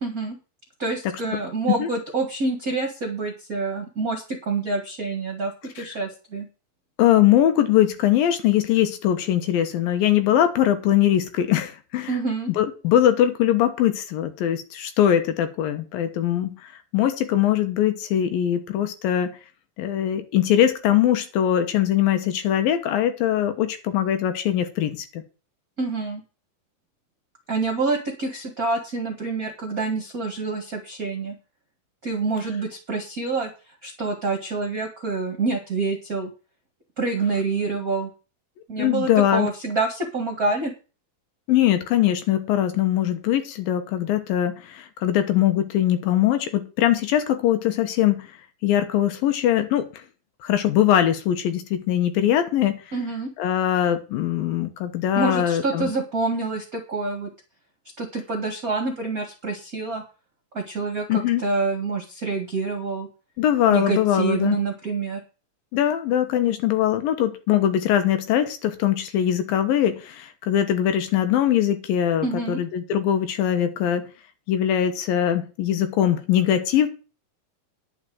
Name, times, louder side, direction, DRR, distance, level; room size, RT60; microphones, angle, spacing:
voice 1, 0.0-0.4 0.8-6.5 12.1-12.5 25.8-26.2 27.5-31.3 32.0-33.5 33.8-36.3 37.0-38.1 38.7-40.7 52.9-53.3 55.1-57.3 58.0-60.0 60.5-63.1 63.7-65.2 72.2-72.6, right 3 dB, 35° right, 3 dB, 1.6 m, -27 dB
voice 2, 7.0-12.2 12.6-19.4 19.8-25.2 38.8-39.5 41.5-48.3 48.6-50.0 50.4-52.8 53.4-55.9 61.1-61.4 63.4-64.6 65.7-74.1 74.5-76.9, left 11 dB, 85° left, 8 dB, 2.8 m, -21 dB
10.0 x 5.8 x 7.7 m, 0.34 s
omnidirectional pair, 4.0 m